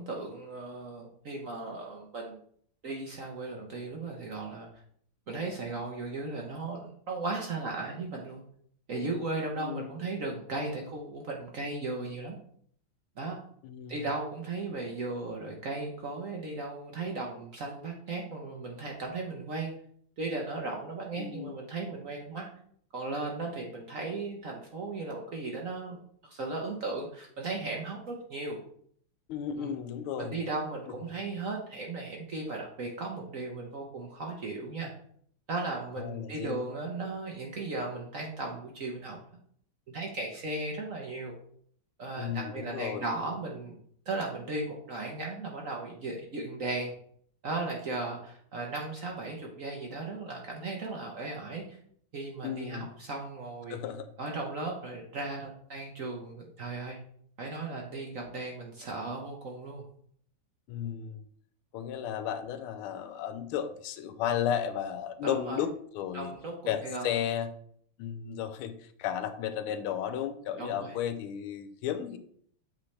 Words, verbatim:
Tượng, ờ, khi mà mình đi xa quê lần đầu tiên lúc ra Sài Gòn là mình thấy Sài Gòn dường như là nó nó quá xa lạ với mình luôn. Thì dưới quê đâu đâu mình cũng thấy rừng cây, tại khu của mình cây dừa nhiều lắm. Đó, đi Ừm. đâu cũng thấy về dừa rồi cây cối, đi đâu thấy đồng xanh bát ngát luôn, mình thấy cảm thấy mình quen. Tuy là nó rộng, nó bát ngát nhưng mà Ừm. mình thấy mình quen mắt. Còn lên đó thì mình thấy thành phố như là một cái gì đó nó thật sự nó ấn tượng, mình thấy hẻm hóc rất nhiều. Ừm, Ừm, ừm, đúng mình rồi. đi đâu mình cũng thấy hết hẻm này hẻm kia và đặc biệt có một điều mình vô cùng khó chịu nha, đó là Ờ, mình là đi gì? đường á, nó những cái giờ mình tan tầm buổi chiều mình học á, mình thấy kẹt xe rất là nhiều, ờ, đặc Ừm, biệt đúng là đèn rồi. đỏ mình tức là mình đi một đoạn ngắn là bắt đầu d dừng đèn, đó là chờ, ờ, năm, sáu, bảy chục giây gì đó rất là cảm thấy rất là uể oải. Khi mà đi học Ừm. xong ngồi ở trong lớp rồi ra tan trường, trời ơi, phải nói là đi gặp đèn mình sợ vô cùng luôn. Ừm, có nghĩa là bạn rất là ấn tượng cái sự hoa lệ và Đúng đông rồi, đúc, rồi đông đúc của kẹt Sài Gòn. xe, ừm, rồi cả đặc biệt là đèn đỏ, đúng không? Kiểu như, Đúng ở rồi. quê thì hiếm khi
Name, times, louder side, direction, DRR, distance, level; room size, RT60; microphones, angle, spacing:
voice 1, 0.0-2.4 2.8-4.7 5.3-8.4 8.9-12.3 13.2-13.4 13.9-19.7 20.2-22.5 22.9-28.6 29.6-29.7 30.2-34.9 35.5-39.2 39.9-41.3 42.0-43.8 44.1-46.9 47.4-51.8 52.1-53.8 54.2-57.0 57.4-59.8 65.2-65.6 66.1-67.1 70.6-70.9, right 3 dB, 55° right, 0 dB, 1.0 m, -36 dB
voice 2, 9.6-10.0 13.6-14.0 21.2-21.6 29.3-30.3 36.0-36.6 42.2-43.1 52.4-52.9 53.7-54.1 60.7-61.2 61.7-66.3 66.7-67.5 68.0-72.2, left 9 dB, 90° left, 10 dB, 1.5 m, -34 dB
8.3 x 4.0 x 3.3 m, 0.62 s
omnidirectional pair, 2.3 m